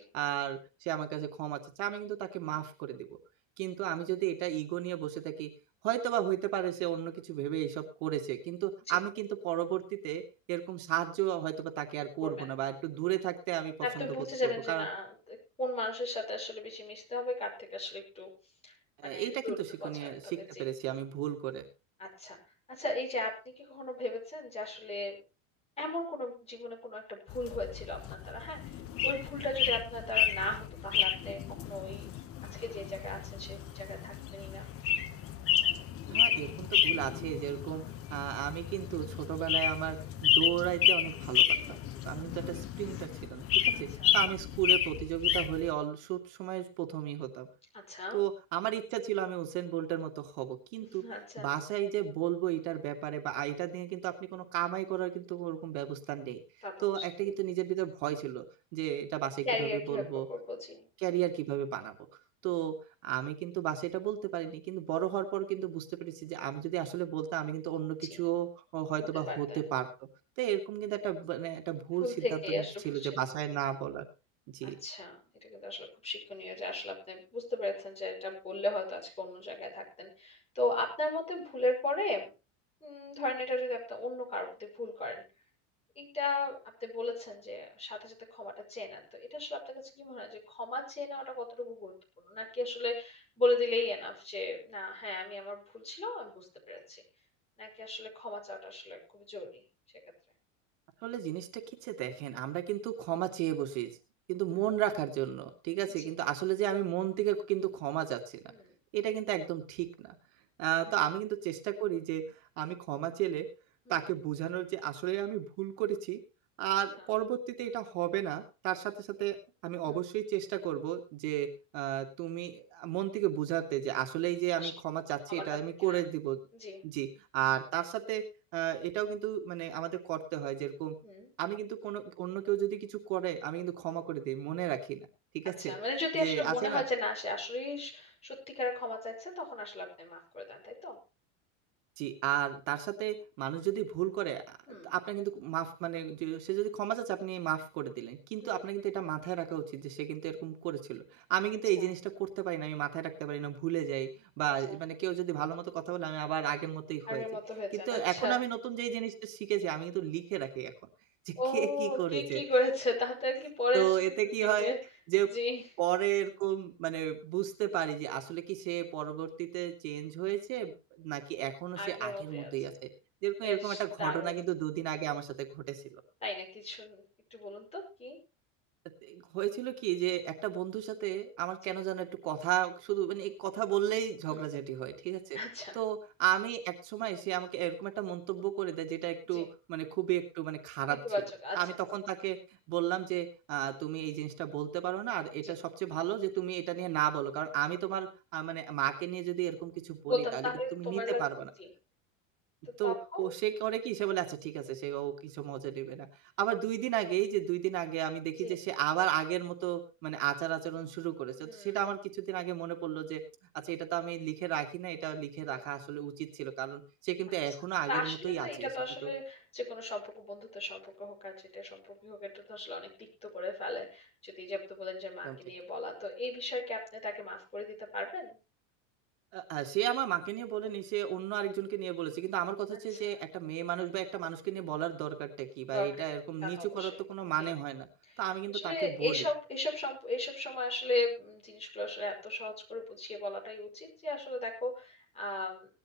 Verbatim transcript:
আর সে আমার কাছে ক্ষমা চাচ্ছে, আমি কিন্তু তাকে মাফ করে দিব। কিন্তু আমি যদি এটা ইগো নিয়ে বসে থাকি, হয়তোবা হইতে পারে সে অন্য কিছু ভেবে এসব করেছে। কিন্তু জি। আমি কিন্তু পরবর্তীতে এরকম সাহায্য হয়তোবা তাকে আর করব করবেন না না। বা একটু দূরে থাকতে আমি আপনি পছন্দ বোধ বুঝে করব। যাবেন যে কারণ না তে কোন মানুষের সাথে আসলে বেশি মিশতে হবে, কার থেকে আসলে একটু অ্যা মানে এইটা কিন্তু দূরত্ব শিক্ষণীয় বজায় রাখতে হবে। শিখতে জি। পেরেছি আমি ভুল করে। আচ্ছা। আচ্ছা এই যে আপনি কি কখনো ভেবেছেন যে আসলে এমন কোন জীবনে কোন একটা ভুল হয়েছিল আপনার দ্বারা, হ্যাঁ? ওই ভুলটা যদি আপনার দ্বারা না হতো তাহলে আপনি কখনো ওই আজকে যে জায়গায় আছেন সেই জায়গায় থাকতেনই না? হ্যাঁ, এরকম তো ভুল আছেই। যেরকম আ আমি কিন্তু ছোটবেলায় আমার দৌড়াইতে অনেক ভালো পারতাম। তো আমি কিন্তু একটা স্প্রিন্টার ছিলাম। ঠিক আছে? আচ্ছা, তো আমি স্কুলে প্রতিযোগিতা হলে অল সবসময় প্রথম ই হতাম। আচ্ছা, তো আমার ইচ্ছা ছিল আমি উসেন বোল্টের মতো হব। কিন্তু আচ্ছা, আচ্ছা। বাসায় যে বলব এটার ব্যাপারে বা আ এটা নিয়ে কিন্তু আপনি কোন কামাই করার কিন্তু ওরকম ব্যবস্থা নেই। তা তো তো একটা অবশ্যই। কিন্তু নিজের ভিতর ভয় ছিল যে এটা বাসায় কিভাবে ক্যারিয়ার বলব? কিভাবে করব? জি। ক্যারিয়ার কিভাবে বানাবো? তো আমি কিন্তু বাসায় এটা বলতে পারিনি। কিন্তু বড় হওয়ার পর কিন্তু বুঝতে পেরেছি যে আমি যদি আসলে বলতাম আমি কিন্তু অন্য জি, কিছুও হ হতে হয়তোবা হতে পারতেন। পারত। তো এরকম কিন্তু একটা মানে একটা ভুল ভুল সিদ্ধান্ত থেকেই কিন্তু আসলে ছিল ভুল যে সিদ্ধান্ত বাসায় না নিয়েছেন। বলার। জি। আচ্ছা, এটা কিন্তু আসলে খুব শিক্ষণীয় যে আসলে আপনি বুঝতে পেরেছেন যে এটা বললে হয়তো আজকে অন্য জায়গায় থাকতেন। তো আপনার মতে ভুলের পরে উম ধরেন এটা যদি আপনি অন্য কারো প্রতি ভুল করেন, এইটা আপনি বলেছেন যে সাথে, সাথে ক্ষমাটা চেয়ে নেন। তো এটা আসলে আপনার কাছে কি মনে হয় যে ক্ষমা চেয়ে নেওয়াটা কতটুকু গুরুত্বপূর্ণ? নাকি আসলে বলে দিলেই এনাফ যে না হ্যাঁ, আমি আমার ভুল ছিল, আমি বুঝতে পেরেছি। নাকি আসলে ক্ষমা চাওয়াটা আসলে খুব জরুরি সেক্ষেত্রে? আসলে জিনিসটা কি যে দেখেন, আমরা কিন্তু ক্ষমা চেয়ে বসি। কিন্তু মন রাখার জন্য। ঠিক আছে? জি। কিন্তু আসলে যে আমি মন থেকে কিন্তু ক্ষমা চাচ্ছি না। হুম, এটা কিন্তু একদম ঠিক না। আ তো জি। আমি কিন্তু চেষ্টা করি যে আমি ক্ষমা চেলে হুম, তাকে বোঝানোর যে আসলে আমি ভুল করেছি। আর আচ্ছা। পরবর্তীতে এটা হবে না। তার সাথে, সাথে আমি হুম, অবশ্যই চেষ্টা করব যে আ তুমি আ মন থেকে বুঝাতে যে আসলেই যে আমি আসলে ক্ষমা চাচ্ছি এটা ক্ষমা আমি চাচ্ছি, করে হ্যাঁ। দিব। জি। জি। আর তার সাথে আ এটাও কিন্তু মানে আমাদের করতে হয় যেরকম হুম। আমি কিন্তু কোনো অন্য কেউ যদি কিছু করে আমি কিন্তু ক্ষমা করে দেই। মনে রাখি না। ঠিক আছে? আচ্ছা, মানে যদি যে আসলে আছে মনে না? হয় যে না সে আসলেই স সত্যিকারের ক্ষমা চাইছে তখন আসলে আপনি মাফ করে দেন, তাই তো? জি, আর তার সাথে মানুষ যদি ভুল করে আ হুম, আপনার কিন্তু মাফ মানে যে সে যদি ক্ষমা চাচ্ছে আপনি মাফ করে দিলেন। কিন্তু হুম। আপনার কিন্তু এটা মাথায় রাখা উচিত যে সে কিন্তু এরকম করেছিল। আমি কিন্তু এই আচ্ছা, জিনিসটা করতে পারি না। আমি মাথায় রাখতে পারি না, ভুলে যাই বা আচ্ছা। মানে কেউ যদি ভালো মতো কথা বলে আমি আবার আগের মতোই হয়ে আগের যাই। মতো হয়ে কিন্তু যান। এখন আচ্ছা। আমি নতুন যেই জিনিসটা শিখেছি আমি কিন্তু লিখে রাখি এখন। যে ও কে কি কে করেছে। কি করেছে তাতে আর কি পরে তো এতে কি হয় লিখে যে জি। পরে এরকম মানে বুঝতে পারি যে আসলে কি সে পরবর্তীতে চেঞ্জ হয়েছে নাকি এখনো সে আগের আগের মতোই মতোই আছে। আছে। যেরকম বেশ এরকম একটা ঘটনা দারুণ। কিন্তু দুই দিন আগে আমার সাথে ঘটেছিল। তাই নাকি? শুন একটু বলুন তো কি? এতে হয়েছিল কি যে একটা বন্ধুর সাথে আমার জি। কেন যেন একটু কথা শুধু মানে এই কথা বললেই হুম, ঝগড়াঝাটি হয়। ঠিক আছে? আচ্ছা। তো আমি একসময় সে আমাকে এরকম একটা মন্তব্য করে দেয় যেটা একটু জি। মানে খুবই একটু মানে খারাপ ছিল। নেতিবাচক। আমি আচ্ছা, আচ্ছা। তখন তাকে বললাম যে, আ "তুমি এই জিনিসটা বলতে পারো না। আর জি। এটা সবচেয়ে ভালো যে তুমি এটা নিয়ে না বলো। কারণ আমি তোমার আ মানে মাকে নিয়ে যদি এরকম কিছু বলি বলতাম তাহলে তাহলে কিন্তু তুমি তোমার নিতে পারবা না।" জি। তো তো ও তারপর? সে করে কি? সে বলে, "আচ্ছা ঠিক আছে।" সে ও কিছু মজা নিবে না। আবার দুই দিন আগে এই যে দুই দিন আগে আমি দেখি জি। যে সে আবার আগের মতো মানে আচার-আচরণ শুরু করেছে। তো সেটা হুম, আমার কিছুদিন আগে মনে পড়ল যে, আচ্ছা এটা তো আমি লিখে রাখি না। এটা লিখে রাখা আসলে উচিত ছিল। কারণ সে কিন্তু আচ্ছা। এখনো না আগের আসলে মতোই তো আছে। এটা তো সে কিন্তু আসলে যেকোনো সম্পর্ক, বন্ধুত্বের সম্পর্ক হোক আর যেটার সম্পর্কই হোক, এটা তো আসলে অনেক তিক্ত করে ফেলে। যদি এই যে আপনি বললেন যে একদম মাকে ঠিক। নিয়ে বলা। তো এই বিষয়ে কি আপনি তাকে মাফ করে দিতে পারবেন? আ আ সে আমার মাকে নিয়ে বলেনি, সে অন্য আরেকজনকে নিয়ে বলেছে। কিন্তু আমার কথা হচ্ছে যে আচ্ছা, একটা মেয়ে মানুষ বা একটা মানুষকে নিয়ে বলার দরকারটা কি? বা এটা দরকারটা কি? এরকম তা তো নিচু করার তো অবশ্যই। কোনো জি। মানে হয় না। তো আমি কিন্তু আসলে তাকে বলি। এইসব এসব সম্প এসব সময় আসলে উম জিনিসগুলো আসলে এত সহজ করে বুঝিয়ে বলাটাই উচিত যে আসলে দেখো আম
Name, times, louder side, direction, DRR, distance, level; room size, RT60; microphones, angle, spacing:
voice 1, 0.1-3.2 3.6-5.5 5.8-10.2 10.5-14.1 14.4-14.9 19.0-21.6 36.1-37.8 38.1-41.8 42.0-47.5 48.1-51.0 51.4-56.4 56.8-58.4 58.7-60.3 61.0-62.0 62.4-62.7 63.0-70.1 70.4-74.0 74.5-74.8 101.0-103.9 104.3-108.4 108.9-110.2 110.6-113.5 113.9-116.2 116.6-119.4 119.6-126.4 126.8-128.2 128.5-131.0 131.4-135.1 135.3-135.7 136.1-136.8 142.0-144.6 144.8-154.1 154.4-157.3 157.7-160.7 161.3-162.4 163.7-164.7 165.1-165.3 165.8-170.7 171.0-172.9 173.2-176.0 179.0-185.4 185.7-191.0 191.5-192.4 192.7-201.5 202.8-206.1 206.4-213.2 213.6-218.7 219.0-219.1 225.2-225.4 229.3-237.9 238.2-239.2, right 13 dB, 65° right, 5 dB, 2.4 m, -33 dB
voice 2, 13.8-18.3 18.6-18.7 19.0-20.6 22.0-22.4 22.7-25.2 25.8-32.1 32.5-34.7 41.5-42.0 43.7-44.1 47.7-48.2 50.8-51.5 56.6-57.3 59.5-60.9 62.4-62.5 68.1-68.2 69.3-69.6 72.0-73.1 74.6-82.3 82.8-85.2 86.0-97.0 97.6-99.6 104.5-104.6 105.9-106.1 113.9-114.0 119.9-120.0 124.6-124.7 125.3-125.4 125.8-126.0 126.5-126.8 131.0-131.3 135.4-141.0 144.7-144.9 148.4-148.6 154.7-154.8 157.1-158.4 161.4-164.8 165.3-165.6 171.8-172.5 173.4-174.3 176.2-177.0 177.3-178.2 184.3-184.4 185.3-185.8 189.3-189.4 190.9-191.6 195.4-195.5 200.1-201.2 201.6-201.7 202.6-203.4 208.4-208.5 211.3-211.8 215.5-215.6 217.9-228.4 232.9-233.2 235.6-235.9 236.4-237.0 237.4-237.5 238.1-238.2 238.5-245.7, left 2 dB, 15° left, 1 dB, 5.6 m, -36 dB
sound 1, 27.3-45.7, left 11 dB, 35° left, 1.1 m, -31 dB
19.0 x 12.5 x 3.0 m, 0.30 s
supercardioid pair, 135°, 39 cm